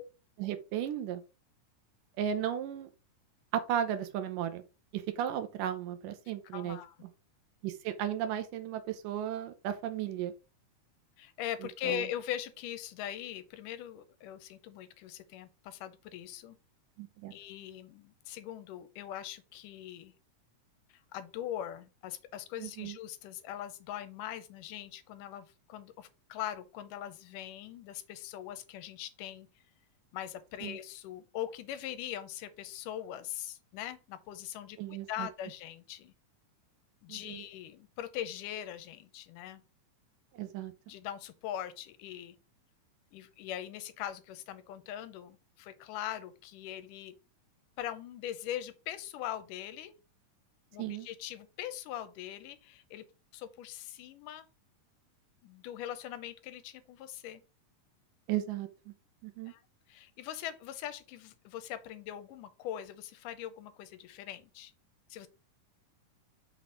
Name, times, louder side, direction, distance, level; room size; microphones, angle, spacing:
voice 1, 0.4-1.2 2.2-2.9 3.5-4.6 4.9-6.8 7.6-10.3 11.9-12.0 17.0-17.3 22.6-23.0 30.6-30.8 34.8-35.3 37.1-37.4 40.4-40.7 50.8-51.1 58.3-58.9 59.2-59.5, right 10 dB, 85° right, 2.4 m, -35 dB
voice 2, 6.5-7.0 11.2-16.6 17.3-20.1 20.9-29.5 30.1-36.1 37.0-39.6 40.9-42.4 43.1-47.1 47.8-49.9 50.7-53.0 53.3-54.5 55.4-57.4 59.5-59.6 59.9-64.7 65.1-65.3, left 11 dB, 85° left, 2.2 m, -41 dB
5.9 x 4.2 x 4.9 m
omnidirectional pair, 3.8 m